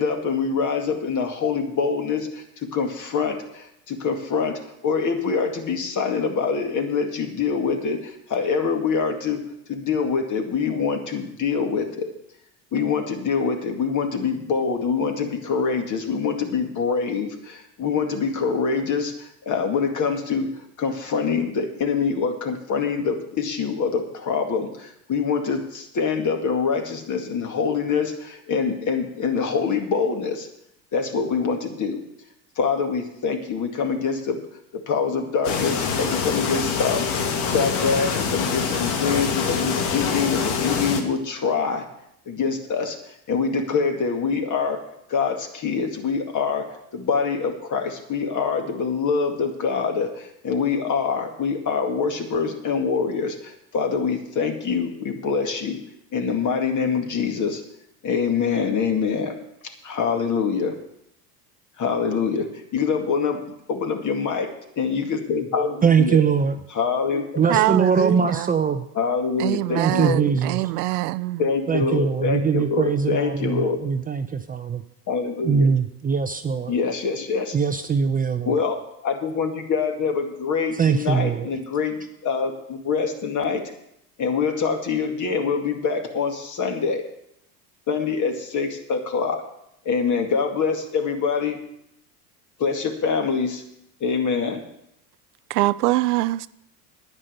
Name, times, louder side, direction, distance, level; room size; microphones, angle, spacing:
voice 1, 0.0-9.4 9.7-12.1 12.7-20.5 20.8-30.5 30.9-32.0 32.6-34.4 34.7-37.1 37.5-41.8 42.3-43.0 43.3-44.8 45.1-55.8 56.1-57.6 58.0-59.3 59.8-60.8 61.8-66.2 66.7-67.6 68.9-70.3 71.4-73.8 75.1-75.7 76.7-77.6 78.5-83.6 84.2-87.0 87.9-89.4 89.9-91.6 92.6-93.6 94.0-94.6, left 5 dB, 40° left, 2.2 m, -25 dB
sound 1, 35.4-41.0, left 6 dB, 65° left, 2.0 m, -25 dB
voice 2, 65.8-66.6 67.4-68.8 69.8-70.6 71.7-74.8 75.5-76.7 77.5-78.6 80.8-81.5, right 6 dB, 20° right, 0.6 m, -22 dB
voice 3, 67.5-68.5 69.4-71.4 95.5-96.5, right 18 dB, 85° right, 0.5 m, -23 dB
9.7 x 9.6 x 6.5 m
supercardioid pair, 100°, 45 cm